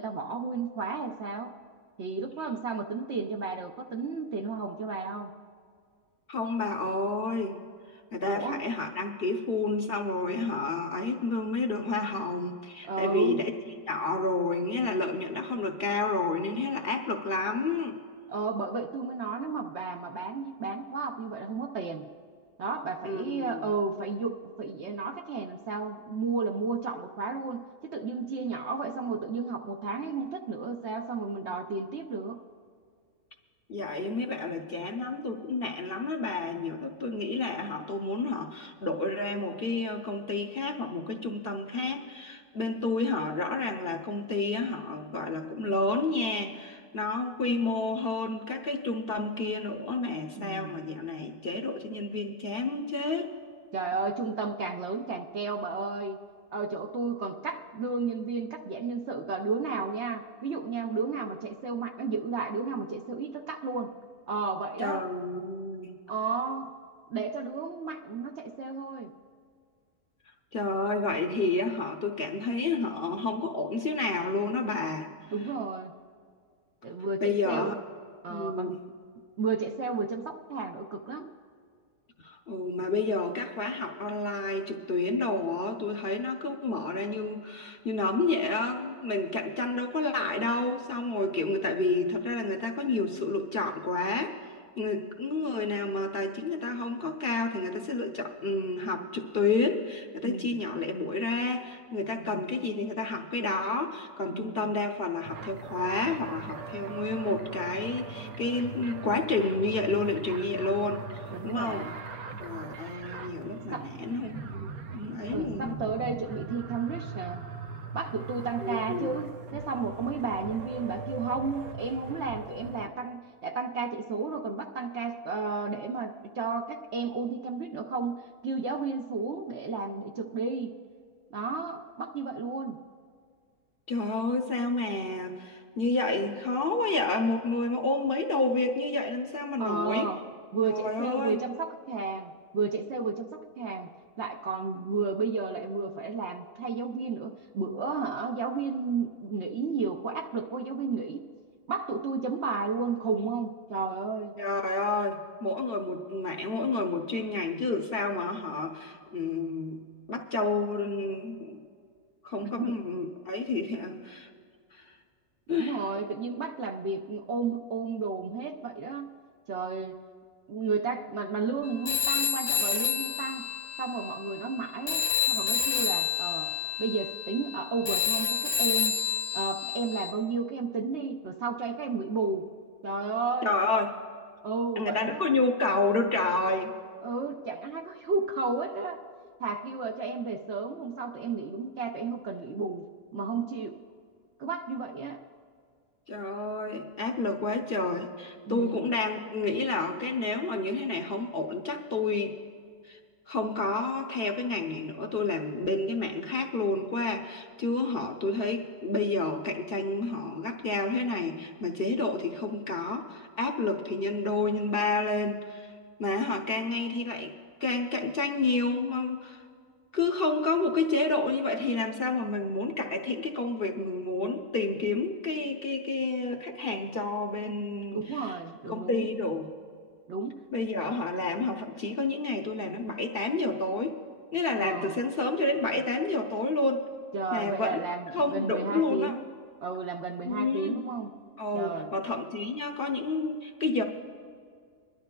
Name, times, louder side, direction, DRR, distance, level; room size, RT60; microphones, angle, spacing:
voice 1, 0.0-1.6 2.0-5.3 8.2-8.6 12.9-13.4 18.3-22.1 22.6-32.4 50.3-50.8 53.7-56.2 56.5-63.9 64.3-65.1 66.1-66.7 67.1-69.1 75.3-75.9 76.8-77.7 78.2-78.7 79.4-81.3 100.2-100.6 102.1-102.4 104.3-104.7 111.3-112.0 113.7-113.9 115.2-117.4 117.9-130.8 131.3-132.8 139.6-140.2 140.5-143.9 144.2-151.3 151.7-154.3 162.4-162.8 165.5-169.1 169.5-169.9 170.5-173.5 173.8-176.5 176.8-179.0 179.3-182.5 182.8-183.5 184.4-185.3 187.0-189.0 189.4-192.9 193.1-193.8 194.4-195.2 198.5-198.9 227.9-229.1 230.1-230.4 234.6-235.0 237.1-239.2 239.6-241.1 241.5-241.9, right 4 dB, 60° right, 4 dB, 0.8 m, -33 dB
voice 2, 6.3-7.6 8.1-13.5 13.9-18.0 23.0-23.6 33.7-53.3 64.8-65.9 70.5-75.1 77.2-77.7 78.3-78.8 82.2-94.3 94.8-111.9 112.4-115.8 118.6-119.1 133.9-140.1 140.6-141.4 154.4-159.8 160.1-161.6 162.2-164.3 164.7-164.8 165.5-165.8 183.4-183.9 184.8-186.7 196.1-202.4 202.9-203.0 203.3-215.7 216.0-217.3 217.6-219.4 219.9-228.3 228.7-229.5 230.5-233.9 234.3-236.9 237.3-237.8 238.1-239.2 240.2-240.8 241.4-243.8, left 3 dB, 50° left, 3 dB, 0.8 m, -30 dB
sound 1, 105.2-122.9, right 4 dB, 85° right, 1.2 m, -40 dB
Telephone, 171.8-174.6 174.9-180.1, left 7 dB, 80° left, 1.4 m, -29 dB
24.0 x 11.5 x 2.3 m, 2.1 s
omnidirectional pair, 1.5 m